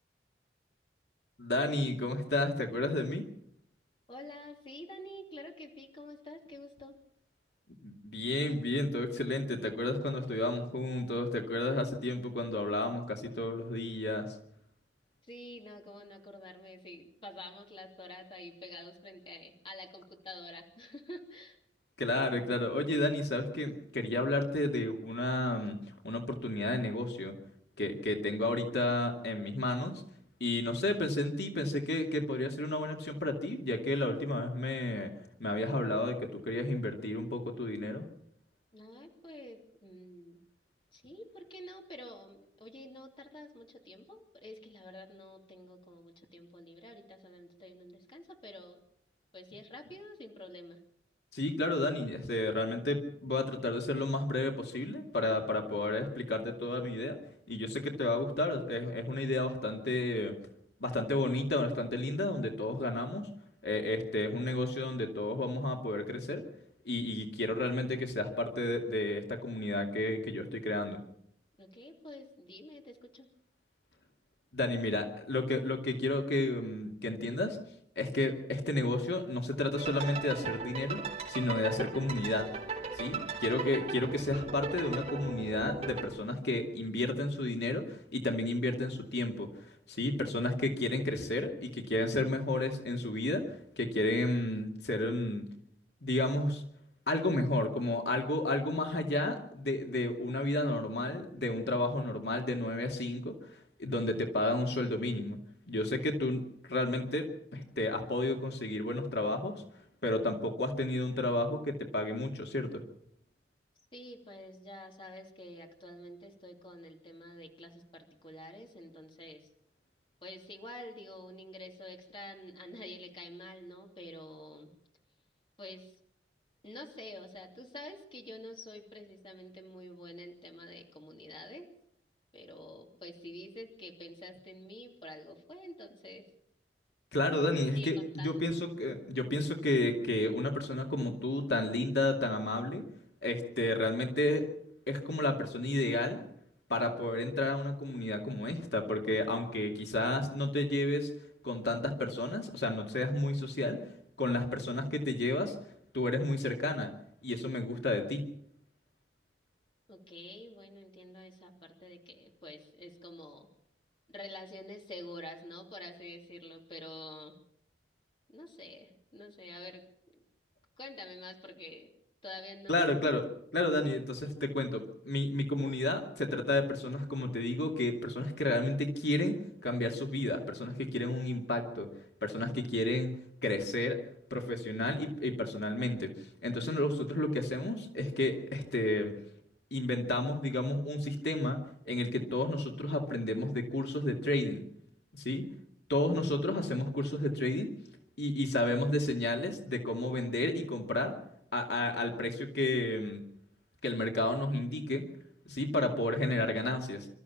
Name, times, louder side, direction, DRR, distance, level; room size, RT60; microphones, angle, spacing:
voice 1, 1.4-3.2 7.8-14.3 22.0-25.8 26.0-27.3 27.8-30.0 30.4-35.1 35.4-38.0 51.3-57.2 57.5-60.3 60.8-63.3 63.6-66.4 66.9-71.0 74.5-77.6 78.0-81.0 81.3-82.5 82.9-95.4 96.0-96.6 97.1-103.4 103.8-105.4 105.7-109.5 110.0-112.8 137.1-138.0 138.2-142.8 143.2-144.5 144.9-146.2 146.7-151.1 151.4-153.8 154.2-155.6 155.9-156.9 157.2-158.2 172.7-173.3 173.5-179.4 179.6-181.9 182.2-183.1 183.4-184.0 184.3-189.1 189.7-194.6 195.1-195.4 195.9-197.7 198.2-201.1 201.5-203.2 203.8-205.0 205.5-207.1, left 2 dB, 70° left, 3 dB, 2.4 m, -32 dB
voice 2, 4.1-7.0 15.2-21.6 38.7-40.4 40.9-48.8 49.3-50.8 71.6-73.3 113.9-119.5 120.2-124.7 125.6-125.9 126.6-131.7 132.3-136.2 137.7-137.9 138.2-138.4 159.9-163.5 164.1-167.3 168.3-169.8 170.8-171.9 172.2-172.9, left 1 dB, 30° left, 2 dB, 3.0 m, -48 dB
sound 1, 79.7-86.0, right 4 dB, 35° right, 4.0 m, -38 dB
26.0 x 14.0 x 7.3 m, 0.71 s
head